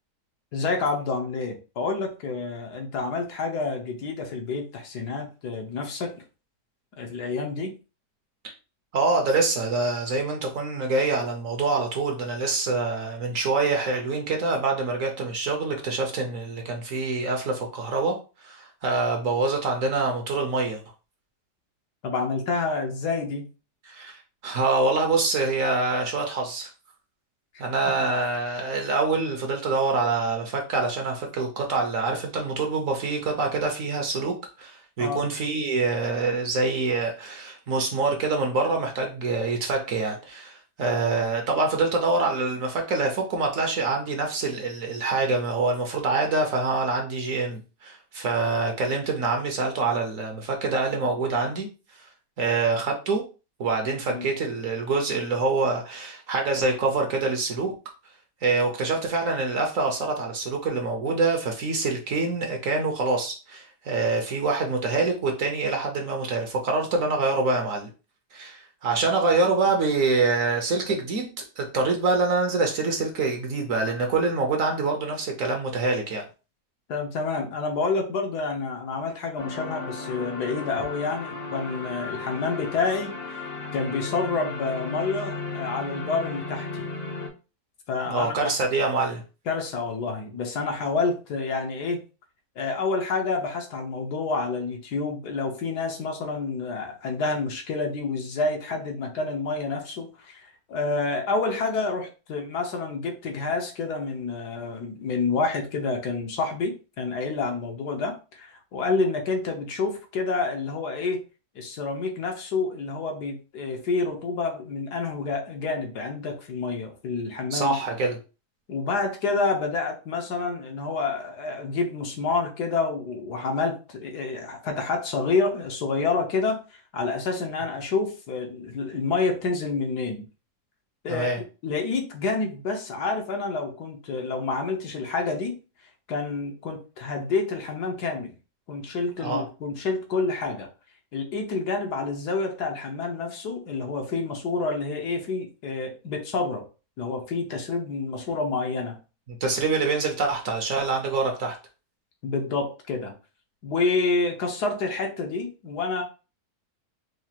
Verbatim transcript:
ازيك عبدو؟ عامل ايه؟ بقول لك، آه، انت عملت حاجة جديدة في البيت، تحسينات آه، بنفسك في الايام دي؟ اه، ده لسه ده زي ما انت كنت جاي على الموضوع على طول. ده انا لسه من شوية حلوين كده بعد ما رجعت من الشغل اكتشفت ان اللي كان فيه قفلة في الكهرباء آه بوظت عندنا موتور المية. طب عملتها ازاي دي؟ اه والله، بص، هي شوية حظ. انا الاول فضلت ادور على مفك علشان افك القطع، اللي عارف انت الموتور بيبقى فيه قطعة كده فيها سلوك، بيكون اه. فيه آه، زي مسمار كده من بره محتاج يتفك يعني. آه، طبعا فضلت ادور على المفك اللي هيفكه، ما طلعش عندي نفس ال- ال- الحاجه، ما هو المفروض عاده، فانا عندي جي ام. فكلمت ابن عمي سالته على المفك ده، قال لي موجود عندي. آه، خدته وبعدين فكيت ال- الجزء اللي هو حاجه زي كفر كده للسلوك. آه، واكتشفت فعلا ان القفله اثرت على السلوك اللي موجوده، ففي سلكين كانوا خلاص. آه، في واحد متهالك والتاني الى حد ما متهالك، فقررت ان انا اغيره بقى يا معلم. عشان اغيره بقى بسلك جديد، اضطريت بقى ان انا انزل اشتري سلك جديد بقى، لان كل الموجود عندي برضه نفس الكلام متهالك يعني. طب تمام، انا بقول لك برضه، يعني انا عملت حاجة مشابهة بس بعيدة قوي. يعني كان آه، الحمام بتاعي كان بيسرب آه، مية آه، على الجار اللي تحتي. اه، فانا كارثة دي يا معلم. كارثة والله. بس أنا حاولت يعني إيه. آه، أول حاجة بحثت عن الموضوع على اليوتيوب، لو في ناس مثلا آه، عندها المشكلة دي وإزاي تحدد مكان المية نفسه. آه، أول حاجة رحت مثلا جبت جهاز كده من آه، من واحد كده، كان صاحبي كان قايل لي عن الموضوع ده. وقال لي إنك أنت بتشوف كده اللي هو إيه السيراميك نفسه، اللي هو بي- آه، فيه رطوبة من أنه جا- جانب عندك في المية في الحمام. صح كده. وبعد كده بدأت مثلا ان هو اجيب مسمار كده وعملت فتحات صغيرة صغيرة كده، على اساس ان انا اشوف المية بتنزل منين. تمام. لقيت جانب بس. عارف انا لو كنت لو ما عملتش الحاجة دي، كان كنت هديت الحمام كامل. كنت شلت ال... اه، كنت شلت كل حاجة. لقيت الجانب على الزاوية بتاع الحمام نفسه، اللي هو فيه ماسورة، اللي هي ايه، فيه آه، بتسرب، اللي هو فيه تسريب من ماسورة معينة. التسريب اللي بينزل تحت علشان اللي عندي جارك تحت. بالضبط كده. وكسرت الحتة دي وانا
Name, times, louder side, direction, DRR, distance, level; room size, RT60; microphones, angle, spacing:
voice 1, 0.5-6.1 7.0-7.7 22.0-23.5 35.0-35.3 54.1-54.3 76.9-83.4 83.7-86.8 87.9-88.5 89.5-92.0 92.6-111.2 111.5-117.8 118.7-126.6 126.9-130.2 131.0-135.6 136.1-138.3 138.7-140.7 141.1-146.6 147.0-149.0 152.2-153.1 153.6-156.0, left 4 dB, 75° left, 3 dB, 1.5 m, -28 dB
voice 2, 8.9-18.2 18.4-20.8 23.9-26.7 27.6-51.7 52.4-53.2 53.6-57.7 58.4-67.9 68.3-71.3 71.6-76.2 88.1-89.2 117.5-118.2 131.1-131.4 139.2-139.4 149.3-151.6, right 3 dB, 60° right, 2 dB, 1.0 m, -25 dB
sound 1, 79.4-87.3, left 3 dB, 40° left, 0.6 m, -35 dB
4.8 x 2.4 x 2.8 m, 0.32 s
omnidirectional pair, 1.8 m